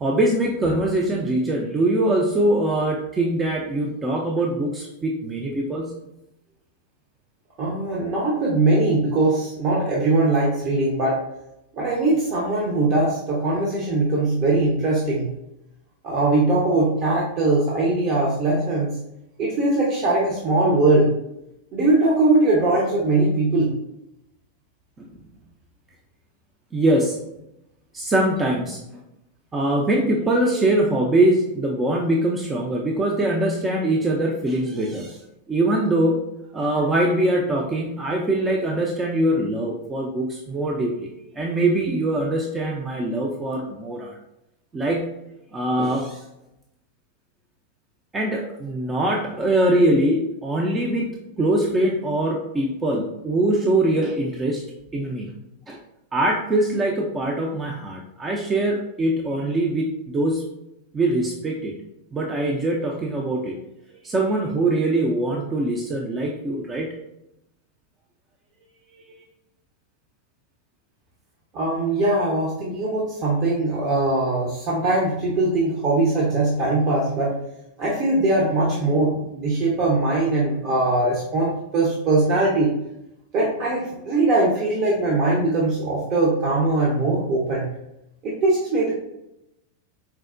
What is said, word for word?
Hobbies make conversation richer. Do you also uh, think that you talk about books with many people? Uh, not with many because not everyone likes reading, but when I meet someone who does, the conversation becomes very interesting. Uh, we talk about characters, ideas, lessons. It feels like sharing a small world. Do you talk about your drawings with many people? Yes, sometimes. Uh, when people share hobbies, the bond becomes stronger because they understand each other feelings better. Even though uh, while we are talking, I feel like understand your love for books more deeply, and maybe you understand my love for more art. Like, uh, and not uh, really only with close friends or people who show real interest in me. Art feels like a part of my heart. I share it only with those we respect it, but I enjoy talking about it. Someone who really want to listen like you, right? Um, yeah, I was thinking about something. Uh, sometimes people think hobbies are just time pass, but I feel they are much more. They shape our mind and uh, respond pers- personality. When I f- read, I feel like my mind becomes softer, calmer, and more open. It teaches me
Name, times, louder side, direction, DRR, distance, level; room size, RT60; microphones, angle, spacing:
voice 1, 0.0-6.0 7.9-8.0 25.0-25.2 26.7-27.2 27.9-29.0 29.5-35.2 35.5-41.1 41.4-44.2 44.7-45.1 45.5-46.2 48.1-54.6 54.9-55.3 55.7-55.8 56.1-60.5 60.9-61.8 62.1-63.6 64.0-66.9, right 1 dB, 20° right, -1 dB, 0.5 m, -23 dB
voice 2, 7.6-11.2 11.7-15.3 16.0-19.0 19.4-21.1 21.7-23.8 71.5-77.4 77.8-82.7 83.3-87.7 88.2-88.9, right 2 dB, 45° right, -5 dB, 0.8 m, -21 dB
4.4 x 2.1 x 2.5 m, 0.85 s
hypercardioid pair, 105°, 0 cm